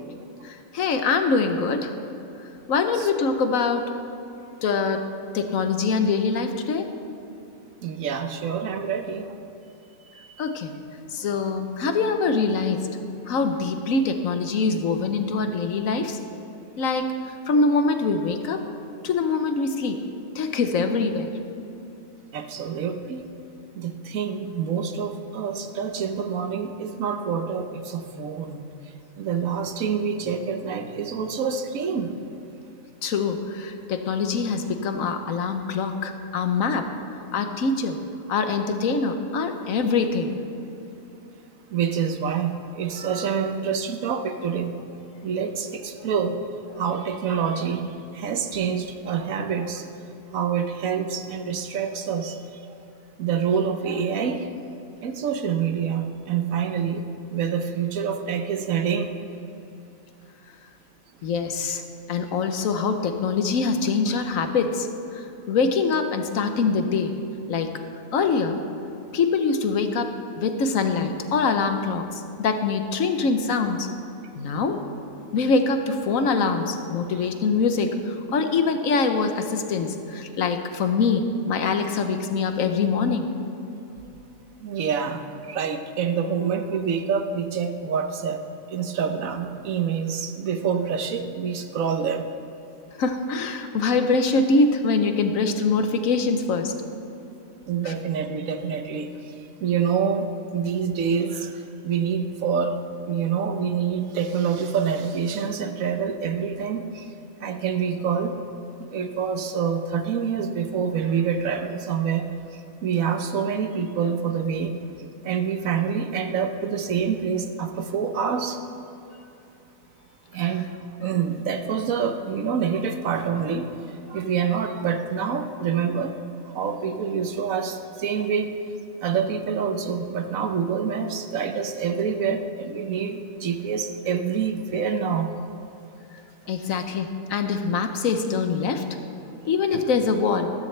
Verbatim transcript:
Hey, I'm doing good. Why don't we talk about uh, technology and daily life today? Yeah, sure, I'm ready. Okay, so have you ever realized how deeply technology is woven into our daily lives? Like from the moment we wake up to the moment we sleep, tech is everywhere. Absolutely. The thing most of us touch in the morning is not water, it's a phone. The last thing we check at night is also a screen. True, technology has become our alarm clock, our map, our teacher, our entertainer, our everything. Which is why it's such an interesting topic today. Let's explore how technology has changed our habits, how it helps and distracts us, the role of A I in social media, and finally, where the future of tech is heading. Yes, and also how technology has changed our habits. Waking up and starting the day. Like earlier, people used to wake up with the sunlight or alarm clocks that made tring tring sounds. Now, we wake up to phone alarms, motivational music, or even A I voice assistants. Like for me, my Alexa wakes me up every morning. Yeah, right. And the moment we wake up, we check WhatsApp, Instagram, emails. Before brushing, we scroll them. Why brush your teeth when you can brush through notifications first? Definitely, definitely. You know, these days we need for, you know, we need technology for navigations and travel every time. I can recall it was uh, thirteen years before when we were traveling somewhere. We asked so many people for the way, and we finally end up to the same place after four hours. And mm, that was the you know negative part only if we are not. But now remember how people used to ask same way other people also, but now Google Maps guide us everywhere and we need GPS everywhere now. Exactly. And if map says turn left, even if there's a wall,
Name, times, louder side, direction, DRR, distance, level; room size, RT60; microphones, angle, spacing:
voice 1, 0.4-1.9 2.4-3.9 4.6-5.1 5.3-6.9 10.4-10.7 11.1-12.9 13.3-16.2 16.8-18.6 19.0-20.0 20.3-21.3 33.0-36.9 37.3-38.0 38.3-40.3 61.2-61.8 62.1-67.2 67.5-67.8 68.1-68.6 69.1-73.9 74.3-74.8 75.3-83.3 93.0-96.7 97.8-97.9 136.5-138.8 139.4-140.5, left 4 dB, 80° left, 7 dB, 1.3 m, -24 dB
voice 2, 7.8-9.3 10.2-10.3 22.3-23.2 23.8-28.6 29.2-32.1 39.5-39.7 41.7-44.8 45.2-46.4 46.8-47.9 48.1-49.9 50.3-52.4 53.2-54.5 55.0-57.1 57.3-59.1 84.6-88.4 88.7-92.2 93.6-93.7 97.7-99.1 99.6-101.5 101.8-102.7 103.1-107.1 107.4-108.3 108.8-112.3 112.8-114.7 115.2-118.6 120.3-120.7 121.0-123.7 124.1-126.1 126.5-128.5 129.0-135.3, right 7 dB, 80° right, 7 dB, 1.3 m, -26 dB
14.5 x 14.0 x 3.3 m, 2.9 s
omnidirectional pair, 1.4 m